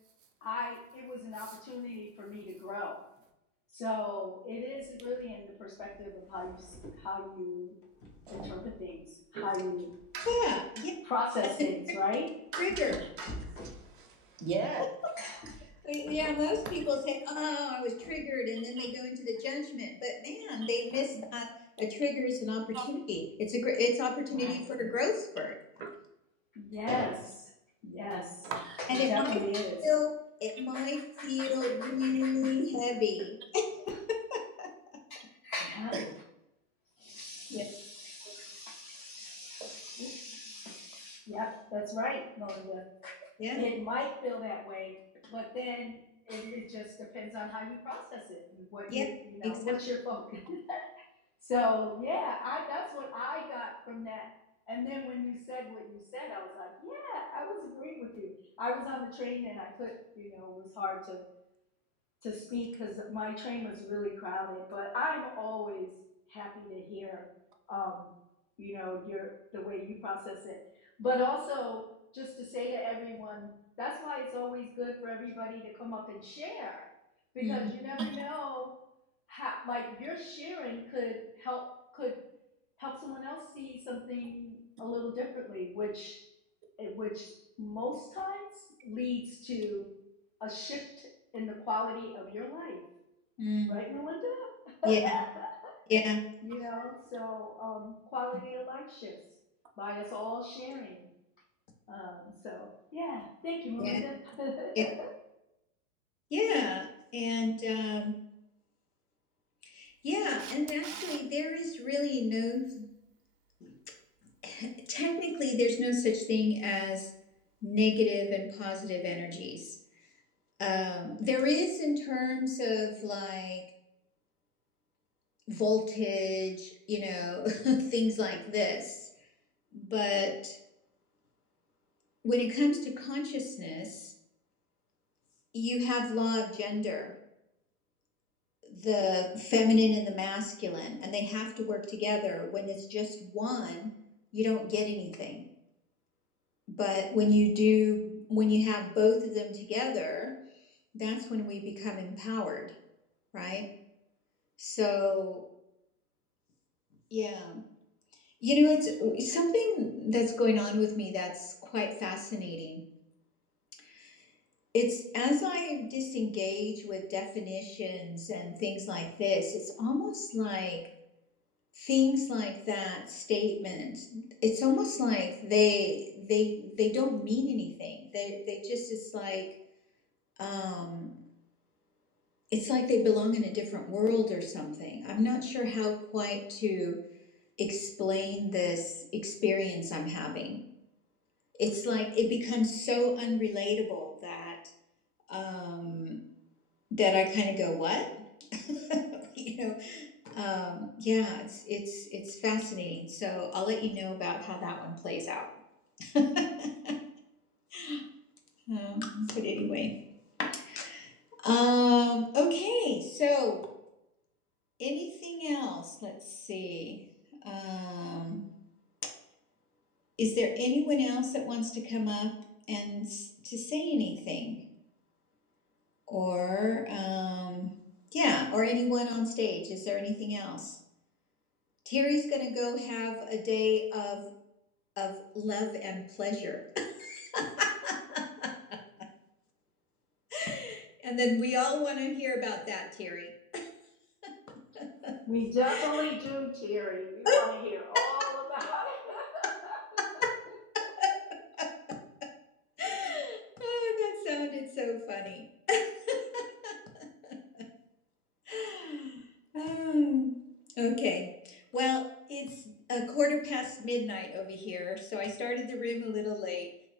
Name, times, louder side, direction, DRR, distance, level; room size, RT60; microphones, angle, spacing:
voice 1, 0.4-3.1 3.7-7.7 8.3-9.9 11.0-12.3 12.7-13.3 15.2-15.4 20.9-21.0 24.3-24.6 26.5-27.2 27.8-28.5 28.8-29.8 30.7-32.5 35.1-36.0 37.0-43.1 43.5-46.0 46.3-50.9 51.4-54.3 54.7-61.2 62.2-65.9 66.3-67.3 67.7-68.1 68.6-70.6 71.0-76.9 77.3-78.8 79.3-82.2 82.8-86.3 86.8-89.9 90.4-92.9 93.7-94.5 94.8-95.8 96.4-99.2 99.8-101.1 101.9-105.1 245.3-250.3, left 3 dB, 35° left, -4 dB, 0.5 m, -37 dB
sound 1, 4.7-5.4 5.7-7.1 7.8-9.0 9.9-10.5 10.9-11.0 11.4-11.5 12.5-14.3 15.3-16.9 18.0-18.2, left 1 dB, 55° left, 1.2 m, -47 dB
voice 2, 10.3-10.9 12.6-13.0 15.8-21.4 21.8-25.5 28.9-29.1 29.8-30.1 30.4-34.7 37.5-37.6 43.4-43.6 48.9-49.0 49.4-49.5 77.4-77.7 93.4-93.7 94.8-95.1 95.9-96.2 103.8-104.0 104.8-104.9 106.3-106.9 107.1-108.1 109.7-112.9 113.6-113.7 114.4-117.1 117.6-119.7 120.6-123.6 125.5-129.0 129.7-130.6 132.2-134.1 135.5-137.1 138.7-143.9 144.3-145.4 146.7-150.3 150.9-152.7 153.3-153.6 154.6-155.4 157.1-157.6 158.4-162.8 163.8-164.1 164.7-170.8 171.8-179.4 180.4-181.1 182.5-186.9 187.6-190.6 191.6-194.6 195.3-196.2 196.9-198.1 198.5-205.5 206.0-207.0 207.7-208.0 208.7-209.9 210.4-211.1 211.4-213.7 214.8-217.0 217.4-218.4 219.0-219.1 220.2-222.3 222.7-224.6 226.1-227.7 228.1-230.8 231.9-234.3 235.0-238.8 240.3-243.7 244.2-244.3 244.7-245.2 245.7-245.9 247.2-247.4 250.7-251.1 251.6-252.3 252.8-257.6 258.5-259.2 259.5-260.4 260.8-262.0 262.3-262.6 262.9-266.7, left 4 dB, 75° left, 3 dB, 1.1 m, -31 dB
voice 3, 12.5-12.8 13.2-14.9 16.7-16.8 18.8-18.9 20.6-20.7 22.7-22.9 25.8-25.9 26.9-27.3 28.4-28.9 35.9-36.0 38.3-38.4 39.6-39.8 46.4-46.7 78.0-78.2 96.8-96.9, right 4 dB, 35° right, 3 dB, 0.5 m, -38 dB
Camera, 110.4-111.2 117.9-118.0, right 10 dB, 85° right, 0.5 m, -42 dB
2.8 x 2.7 x 3.1 m, 0.83 s
hypercardioid pair, 165°, 45 cm